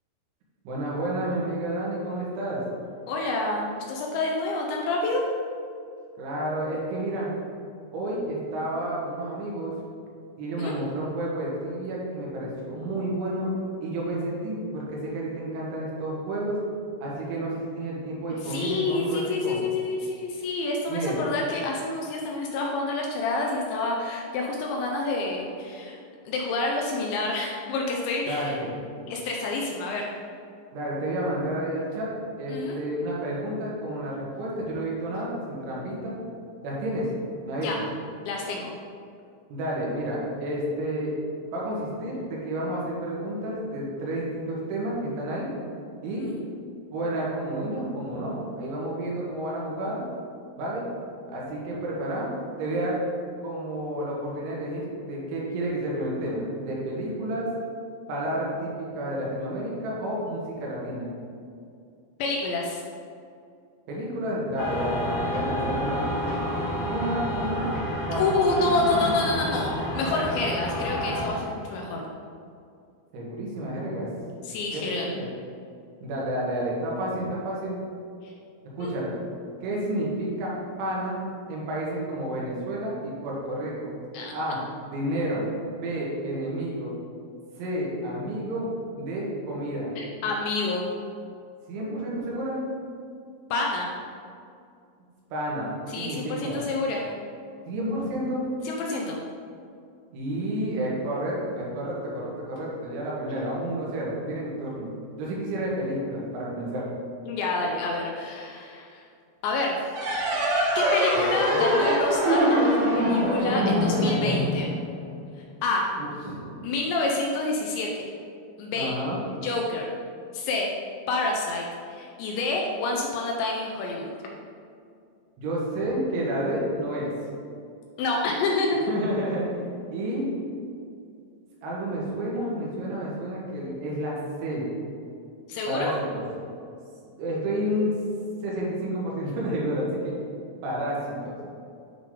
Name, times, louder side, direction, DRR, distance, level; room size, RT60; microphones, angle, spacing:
voice 1, 0.7-2.6 6.2-7.4 7.9-9.7 10.4-13.5 13.8-16.6 17.0-19.6 20.9-21.2 28.3-28.8 30.7-32.1 32.4-36.2 36.6-37.1 37.5-37.8 39.5-41.2 41.5-45.5 46.0-46.3 46.9-50.0 50.6-50.9 51.3-52.3 52.6-53.0 53.4-57.5 58.1-61.1 63.9-66.1 66.8-67.7 68.1-69.2 73.1-74.1 74.7-75.3 76.0-77.8 78.8-79.1 79.6-80.5 80.8-81.2 81.5-83.9 84.3-84.6 84.9-85.5 85.8-86.9 87.6-89.9 91.7-92.6 95.3-96.6 97.7-98.5 100.1-106.8 111.3-111.7 116.0-116.6 118.8-119.2 125.4-127.1 128.9-130.4 131.6-134.7 135.7-136.2 137.2-137.9 138.4-140.2 140.6-141.4, right 1 dB, 85° right, -4 dB, 3.7 m, -30 dB
voice 2, 3.1-5.2 10.6-10.8 18.4-26.0 26.3-28.6 29.0-30.1 32.5-32.8 37.6-37.8 38.3-38.7 46.2-46.4 62.2-62.8 68.2-72.0 74.5-75.1 78.2-78.3 78.8-78.9 84.1-84.3 90.0-90.9 93.5-93.9 95.9-97.1 98.6-99.2 107.3-109.0 109.4-109.9 110.8-114.7 115.6-115.9 116.6-118.1 118.6-118.9 119.4-120.0 120.3-120.7 121.1-124.1 128.0-128.9 135.5-135.9, left 2 dB, 80° left, -1 dB, 2.8 m, -28 dB
sound 1, 64.6-71.3, equal, 55° left, 2.1 m, -30 dB
sound 2, 109.9-115.2, equal, 70° right, 2.8 m, -23 dB
9.7 x 3.7 x 3.7 m, 2.4 s
omnidirectional pair, 5.4 m